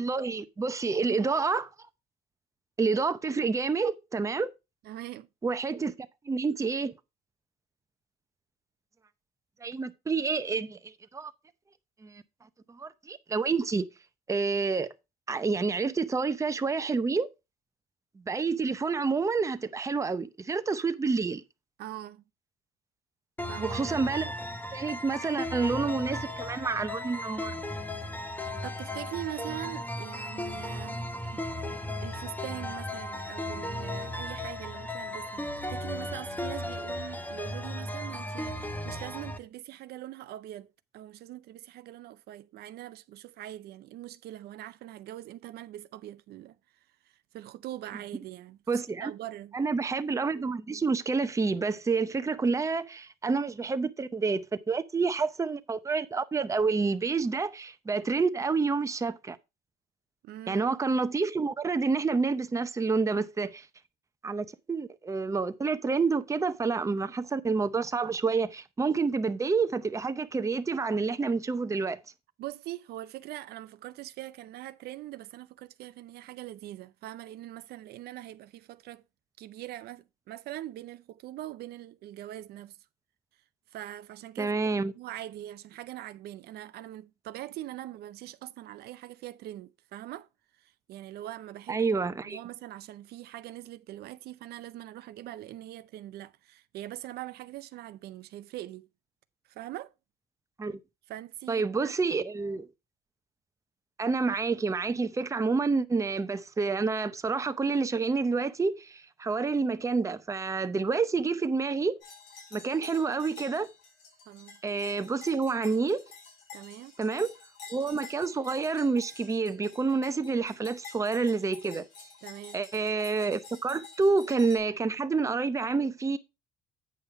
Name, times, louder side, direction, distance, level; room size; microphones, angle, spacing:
voice 1, 0.0-1.9 2.8-4.5 5.4-5.9 6.3-6.9 9.6-11.3 12.0-12.2 12.7-13.9 14.3-14.9 15.3-17.3 18.3-21.4 23.6-24.3 24.7-27.6 48.7-49.1 49.5-59.4 60.5-63.7 64.2-72.0 84.4-84.9 91.7-92.4 100.6-100.8 101.5-102.7 104.0-112.0 112.5-113.7 114.6-116.0 117.0-117.3 117.7-121.9 122.5-126.2, right 4 dB, 20° right, 0.7 m, -28 dB
voice 2, 4.8-5.3 21.8-22.2 23.5-23.9 28.3-46.6 47.1-49.5 60.2-60.6 72.4-79.0 79.4-82.8 83.7-84.6 85.0-90.3 90.6-91.8 92.2-98.9 99.5-99.9 101.1-101.9 114.3-114.6 116.5-116.9 122.2-122.6, right 14 dB, 70° right, 0.5 m, -42 dB
sound 1, 23.4-39.4, left 1 dB, 10° left, 1.0 m, -36 dB
sound 2, 112.0-124.6, left 5 dB, 90° left, 4.8 m, -50 dB
8.4 x 5.5 x 4.5 m
cardioid pair, 110°, 17 cm